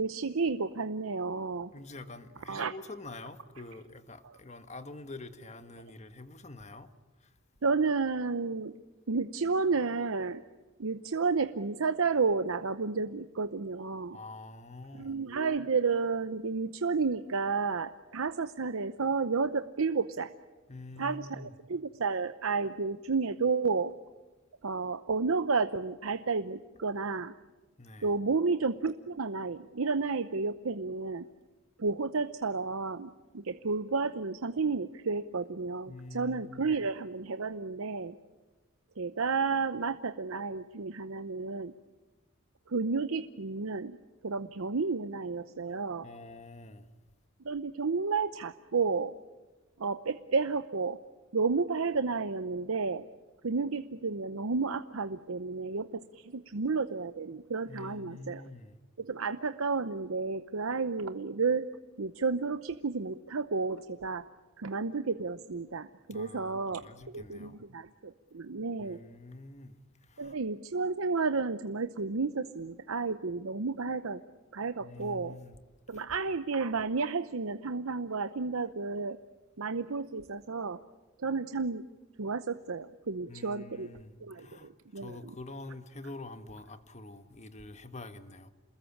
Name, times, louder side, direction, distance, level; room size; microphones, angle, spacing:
voice 1, 0.0-1.7 2.5-2.7 4.2-4.3 7.6-8.7 9.1-10.4 10.8-14.2 15.0-20.3 21.0-23.9 24.6-27.3 28.0-31.2 31.8-38.1 39.0-41.7 42.7-44.0 44.2-46.1 47.4-49.1 49.8-51.0 51.3-53.0 53.4-58.4 59.0-61.6 62.0-64.2 64.6-66.8 67.1-69.0 70.2-74.2 74.5-75.4 75.9-79.2 79.6-80.8 81.2-81.8 82.2-83.9 84.2-85.2, right 4 dB, 85° right, 0.8 m, -31 dB
voice 2, 1.7-6.9 7.2-7.3 14.1-15.2 20.7-21.5 27.8-28.1 35.9-36.7 46.0-46.9 57.7-58.8 66.1-67.6 68.8-69.8 70.1-70.4 74.8-75.6 75.9-76.0 83.3-88.5, left 2 dB, 35° left, 1.6 m, -46 dB
28.5 x 21.0 x 8.7 m
head